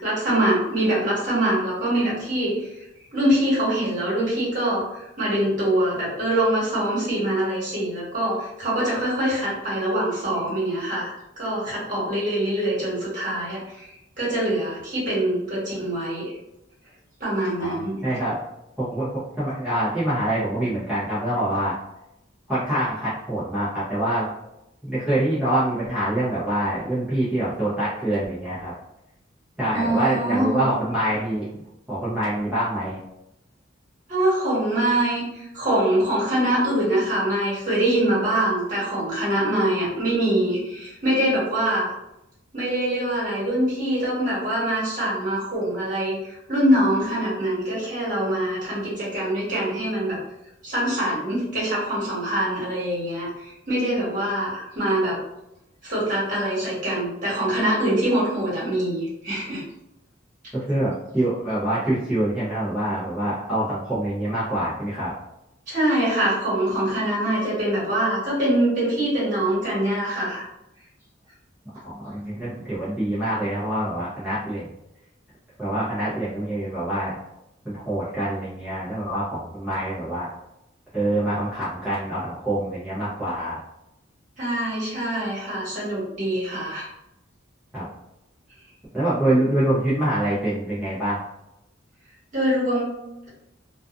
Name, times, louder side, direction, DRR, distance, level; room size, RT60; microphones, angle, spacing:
voice 1, 0.0-2.7 3.1-13.9 14.2-16.3 17.2-17.9 29.7-30.7 34.1-41.9 42.5-50.2 50.6-55.2 55.8-59.6 65.7-70.4 84.4-86.9 92.3-93.0, right 1 dB, 40° right, -8 dB, 1.3 m, -24 dB
voice 2, 17.6-18.4 18.8-21.8 22.5-24.3 24.8-28.7 29.6-31.5 31.9-33.0 60.7-65.1 71.8-74.7 75.6-77.2 77.6-80.3 80.9-83.6 87.7-87.9 88.9-91.2, right 1 dB, 5° right, -12 dB, 0.7 m, -25 dB
2.4 x 2.4 x 2.4 m, 0.87 s
head